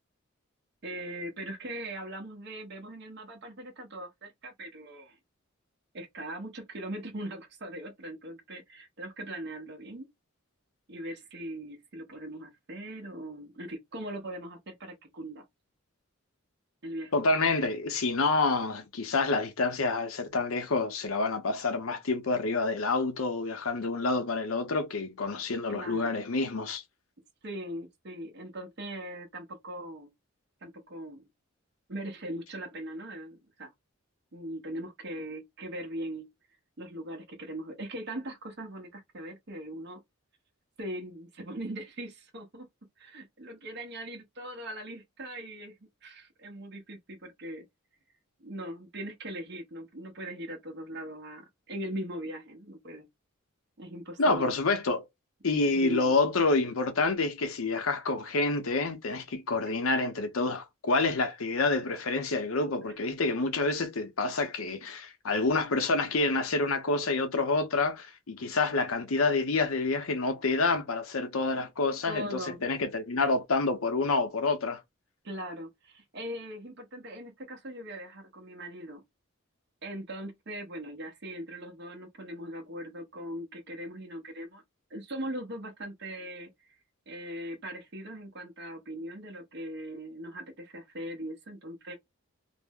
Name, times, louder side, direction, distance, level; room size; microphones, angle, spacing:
voice 1, 0.8-5.2 5.9-10.1 10.9-15.4 16.8-17.1 25.7-26.2 27.4-30.1 30.6-31.3 31.9-33.7 34.3-36.3 36.8-40.0 40.8-42.7 43.0-45.7 46.0-47.7 48.4-53.0 53.8-54.5 55.7-56.2 62.8-62.9 72.1-72.6 75.2-79.0 79.8-84.6 84.9-86.8 87.1-91.9, right 1 dB, 55° right, 0.8 m, -40 dB
voice 2, 17.1-26.8 54.2-55.0 55.4-74.8, left 3 dB, 90° left, 0.8 m, -28 dB
2.6 x 2.1 x 3.5 m
head